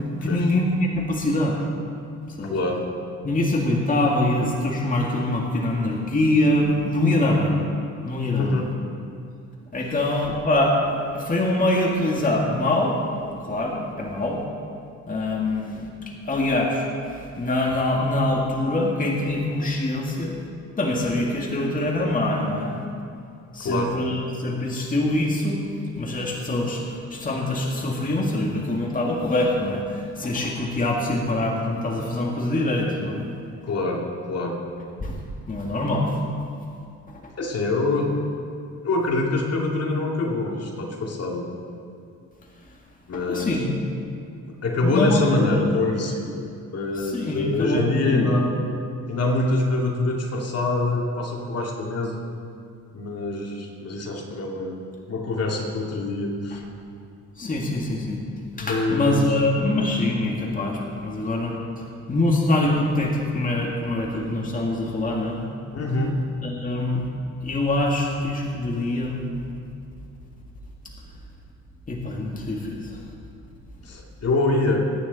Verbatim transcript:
que ninguém tinha capacidade. Claro. Ninguém se aguentava, ia se transformar tudo numa pequena anarquia, não ia dar nada. Não ia dar nada. Então, pá, foi um meio utilizado mal, claro, é mau. Um, aliás, na, na, na altura, quem tinha consciência também sabia que a escravatura era má. Sempre, sempre existiu isso, mas as pessoas, especialmente as que sofriam, sabiam que aquilo não estava correto, não é? Ser chicoteado sem parar quando estás a fazer uma coisa direita. Não é? Claro, claro. Não é normal. Assim, eu, eu acredito que a escravatura ainda não acabou, está disfarçado. Mas sim. Acabou não, dessa maneira, por isso. Mas sim, hoje em dia ainda, ainda há muita escravatura disfarçada, passa por baixo da mesa. Mas, mas isso acho que é uma, uma conversa para outro dia. Sim, sim, sim, sim. Mas, mas sim, é capaz. Mas agora, num cenário hipotético como era, como era aquilo que nós estávamos a falar, não é? Uhum. Um, eu acho que escolheria. Epá, é muito difícil. Eu ouvia.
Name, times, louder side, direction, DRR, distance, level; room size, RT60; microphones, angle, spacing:
voice 1, 0.2-1.6 2.4-2.5 3.2-7.6 8.0-8.7 9.7-13.0 13.5-14.4 15.1-20.4 20.8-22.8 23.5-25.6 26.0-33.2 35.0-36.1 43.1-43.7 44.8-45.8 47.0-48.3 57.4-58.2 58.6-65.4 66.4-67.0 67.4-69.2 71.9-73.0, left 1 dB, 25° left, -1 dB, 2.0 m, -24 dB
voice 2, 2.4-2.8 8.4-8.7 23.6-23.9 33.6-34.6 37.4-38.2 38.8-41.4 43.1-43.6 44.6-48.6 49.1-52.2 52.9-54.8 55.1-56.6 58.6-59.3 65.7-66.2 73.8-74.9, left 2 dB, 55° left, -1 dB, 2.5 m, -25 dB
22.0 x 9.5 x 4.1 m, 2.4 s
cardioid pair, 90°, 30 cm